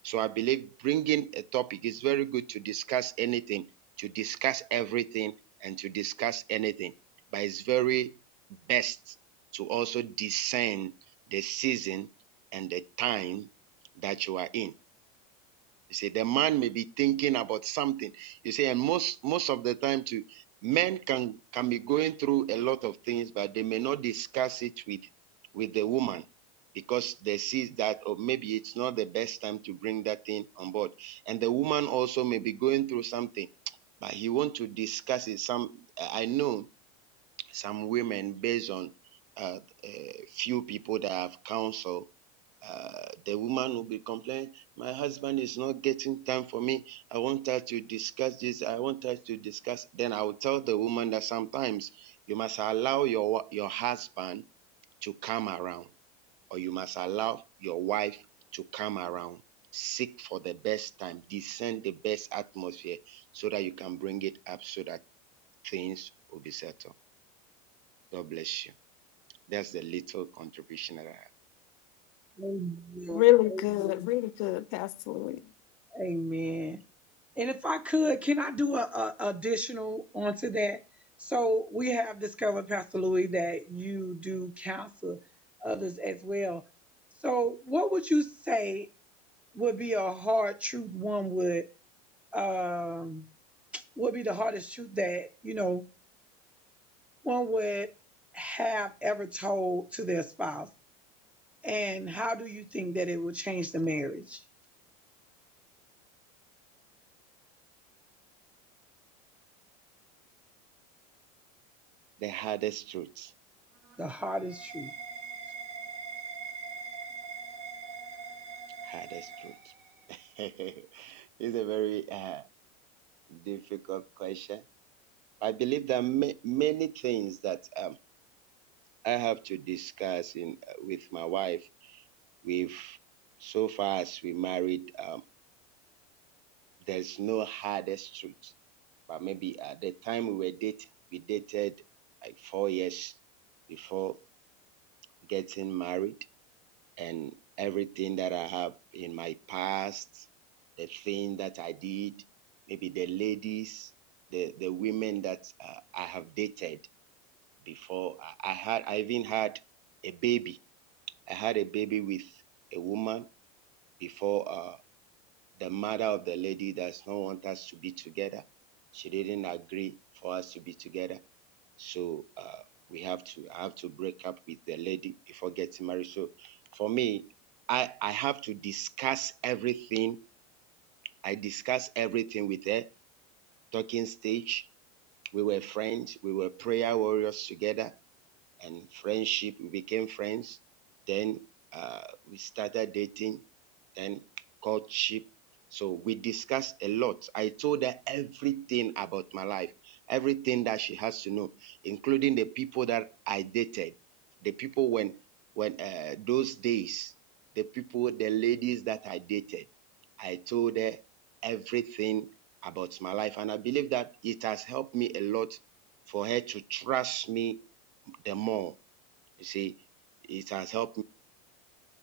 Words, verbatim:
So I believe bringing a topic is very good to discuss anything, to discuss everything, and to discuss anything. But it's very best to also discern the season and the time that you are in. You see, the man may be thinking about something. You see, and most most of the time too, men can, can be going through a lot of things, but they may not discuss it with, with the woman because they see that, or maybe it's not the best time to bring that thing on board. And the woman also may be going through something, but he wants to discuss it. Some I know some women, based on uh, a few people that have counseled, Uh, the woman will be complaining, my husband is not getting time for me. I want her to discuss this. I want her to discuss. Then I will tell the woman that sometimes you must allow your, your husband to come around, or you must allow your wife to come around. Seek for the best time, discern the best atmosphere so that you can bring it up so that things will be settled. God bless you. That's the little contribution that I have. Really good, really good, Pastor Louis. Amen. And if I could, can I do a, a additional onto that? So we have discovered, Pastor Louis, that you do counsel others as well. So what would you say would be a hard truth one would, um, would be the hardest truth that, you know, one would have ever told to their spouse? And how do you think that it will change the marriage? The hardest truth. The hardest truth. Hardest truth. It's a very uh, difficult question. I believe there are ma many things that um, I have to discuss in uh, with my wife. We've, so far as we married, um, there's no hardest truth. But maybe at the time we were dating, we dated like four years before getting married, and everything that I have in my past, the thing that I did, maybe the ladies, the, the women that uh, I have dated before. I had, I even had a baby. I had a baby with a woman before uh, the mother of the lady does not want us to be together. She didn't agree for us to be together. So uh, we have to, I have to break up with the lady before getting married. So for me, I, I have to discuss everything. I discuss everything with her, talking stage. We were friends. We were prayer warriors together, and friendship. We became friends. Then uh, we started dating, then courtship. So we discussed a lot. I told her everything about my life, everything that she has to know, including the people that I dated, the people when, when uh, those days, the people, the ladies that I dated. I told her everything about my life, and I believe that it has helped me a lot for her to trust me the more. You see, it has helped me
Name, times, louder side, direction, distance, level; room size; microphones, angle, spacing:
voice 1, 0.0-3.7 4.0-6.9 7.3-8.2 8.7-9.2 9.5-11.0 11.3-12.1 12.5-13.5 14.0-14.7 15.9-25.0 25.5-26.3 26.7-36.7 37.4-38.9 39.4-42.1 42.6-54.4 55.0-55.9 56.5-58.2 58.5-59.4 59.7-65.0 65.6-66.9 68.1-68.7 69.5-71.1 112.2-113.3 118.8-119.7 120.1-122.5 123.3-124.6 125.4-128.0 129.0-132.0 132.4-133.0 133.4-135.2 136.9-138.5 139.1-141.8 142.2-143.1 143.7-144.2 145.3-146.2 147.0-150.3 150.8-152.2 152.7-153.9 154.3-156.8 157.7-159.6 160.0-160.6 161.3-162.3 162.7-163.3 164.0-164.8 165.6-168.4 168.9-171.2 171.8-172.6 172.9-177.3 177.7-180.3 181.2-182.9 183.7-184.7 185.3-188.0 188.6-190.6 191.1-191.5 191.7-193.4 193.9-194.2 194.6-195.3 195.7-203.9 204.4-205.2 205.6-207.1 207.6-209.6 210.2-211.0 211.4-212.3 212.6-215.6 216.1-217.7 218.1-218.8 219.4-219.8 220.3-221.0, right 14 dB, 80° right, 0.4 m, -32 dB
voice 2, 72.4-73.2 73.5-74.0 75.9-76.8 77.4-80.8 81.2-85.2 85.6-86.6 87.2-88.9 89.5-91.6 92.3-93.3 93.7-95.8 97.2-97.9 98.3-100.7 101.6-104.4 114.0-114.9, equal, 5° right, 0.4 m, -31 dB
voice 3, 73.1-75.4, left 17 dB, 60° left, 0.4 m, -26 dB
sound 1, 113.8-120.2, right 5 dB, 60° right, 1.0 m, -43 dB
5.7 x 3.6 x 5.2 m
supercardioid pair, 130°, 21 cm